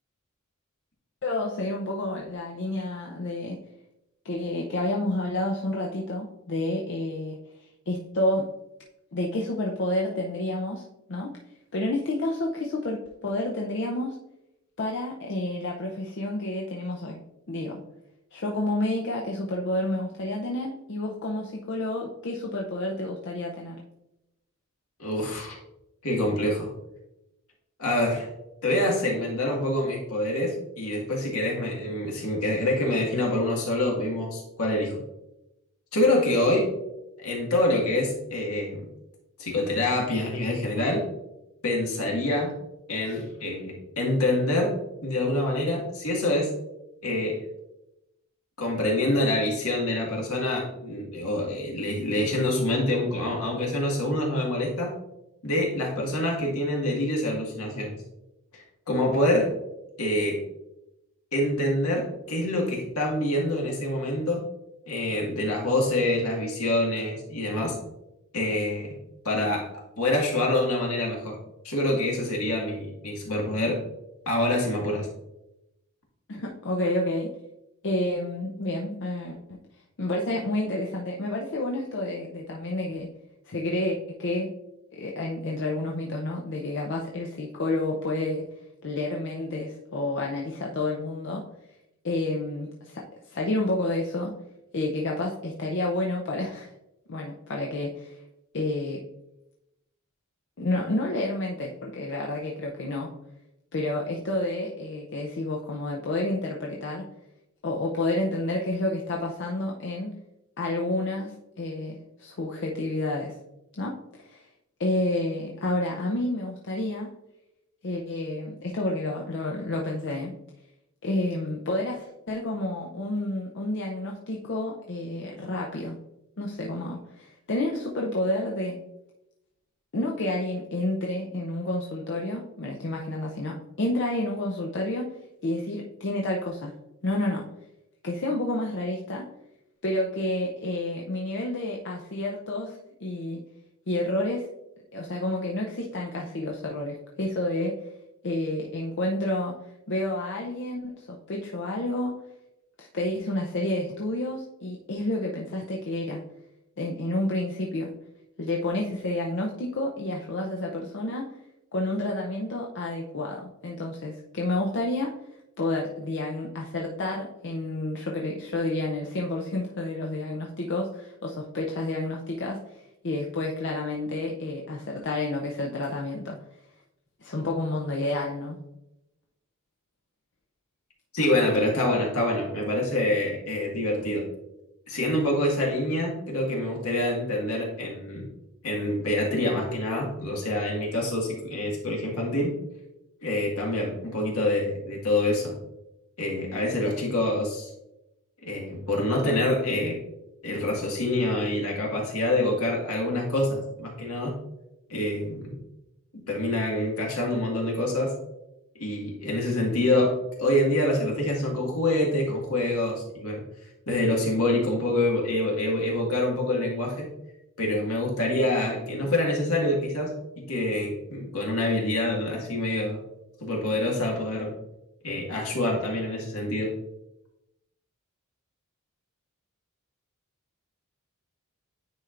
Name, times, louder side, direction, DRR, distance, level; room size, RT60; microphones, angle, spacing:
voice 1, 1.2-3.6 4.2-8.5 9.1-10.8 11.1-11.3 11.7-14.2 14.8-17.2 17.5-17.8 18.3-23.8 76.3-77.3 77.8-79.6 80.0-83.1 83.5-84.5 84.9-88.4 88.8-91.4 92.0-94.3 94.7-96.7 97.1-98.2 98.5-99.0 100.6-103.1 103.7-107.0 107.6-110.1 110.6-113.3 113.8-114.5 114.8-117.1 117.8-120.3 121.0-126.0 126.4-128.8 129.9-135.1 135.4-136.7 137.0-137.4 138.0-139.3 139.8-143.4 143.9-144.5 144.9-147.8 148.2-149.5 149.9-152.1 152.8-156.2 156.8-157.9 158.4-161.3 161.7-165.1 165.6-172.6 173.0-176.4 177.2-178.6, left 1 dB, 55° left, -1 dB, 0.6 m, -29 dB
voice 2, 25.0-25.6 26.0-26.7 27.8-28.3 28.6-35.0 35.9-36.7 37.2-38.9 39.4-41.1 41.6-42.5 42.9-44.8 45.0-46.5 47.0-47.4 48.6-54.9 55.4-58.0 58.5-59.5 60.0-60.4 61.3-64.4 64.9-67.7 68.3-69.0 69.2-69.7 70.0-71.4 71.6-73.8 74.3-75.1 181.1-184.3 184.9-188.3 188.6-192.5 193.2-195.5 196.2-197.7 198.4-200.0 200.4-204.3 204.9-205.6 206.1-208.1 208.8-213.4 213.9-217.1 217.6-223.0 223.4-224.5 225.0-226.7, left 1 dB, 75° left, -2 dB, 1.8 m, -26 dB
9.5 x 4.4 x 2.5 m, 0.89 s
head